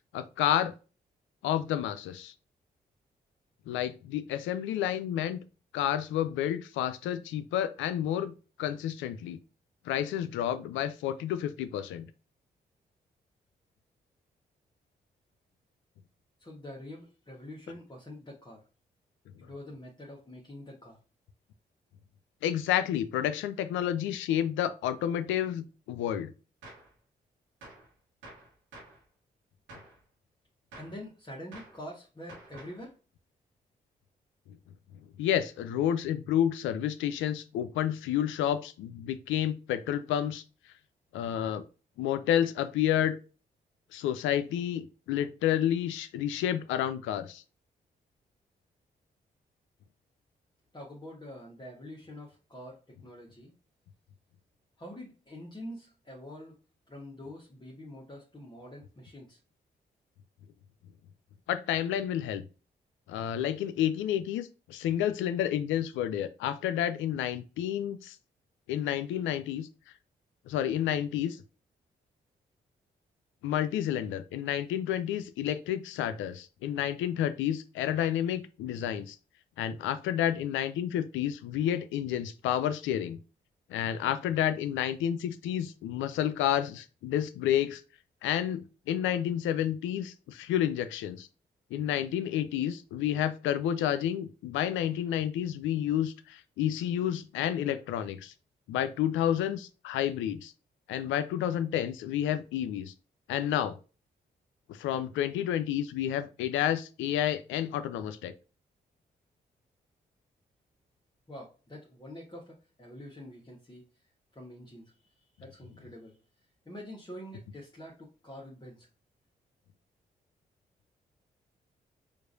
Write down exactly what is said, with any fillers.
a car of the masses. Like the assembly line meant cars were built faster, cheaper, and more consistently. Prices dropped by forty to fifty percent. So the real revolution wasn't the car; it was the method of making the car. Exactly, production technology shaped the automotive world. And then suddenly cars were everywhere. Yes, roads improved, service stations opened, fuel shops became petrol pumps, uh, motels appeared, society literally sh- reshaped around cars. Talk about uh, the evolution of car technology. How did engines evolve from those baby motors to modern machines? A timeline will help. Uh, like in eighteen eighties, single cylinder engines were there. After that, in nineteens, in nineteen nineties, sorry, in nineties, multi-cylinder. In nineteen twenties, electric starters. In nineteen thirties, aerodynamic designs. And after that, in nineteen fifties, V eight engines, power steering. And after that, in nineteen sixties, muscle cars, disc brakes. And in nineteen seventies, fuel injections. In nineteen eighties, we have turbocharging. By nineteen nineties, we used E C Us and electronics. By two thousands, hybrids. And by twenty tens, we have E Vs. And now, from twenty twenties, we have A D A S, A I, and autonomous tech. Wow, that's one heck of a evolution we can see from engines. That's incredible. Imagine showing a Tesla to car Benz.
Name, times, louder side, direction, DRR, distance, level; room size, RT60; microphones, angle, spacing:
voice 1, 0.1-0.7 1.4-2.3 3.7-5.4 5.7-8.3 8.6-9.4 9.9-12.1 22.4-26.3 35.2-40.4 41.1-41.6 42.0-43.2 43.9-47.4 61.5-62.4 63.1-68.2 68.7-69.7 70.5-71.4 73.4-79.2 79.6-83.2 83.7-87.8 88.2-91.3 91.7-98.3 98.7-100.5 100.9-102.9 103.3-103.8 104.7-108.3, left 10 dB, 80° left, 11 dB, 0.4 m, -30 dB
voice 2, 16.4-18.6 19.4-21.0 30.8-32.9 50.7-53.5 54.8-56.6 56.9-59.4 111.3-113.8 114.3-114.9 115.4-116.2 116.6-118.9, left 1 dB, 25° left, -3 dB, 1.2 m, -46 dB
Gunshot gunfire, 26.6-26.9 27.6-27.9 28.2-29.0 29.7-30.0 30.7-31.0 31.5-31.8 32.3-32.8, right 2 dB, 85° right, 1.3 m, -50 dB
4.6 x 2.5 x 2.6 m, 0.33 s
supercardioid pair, 45°, 20 cm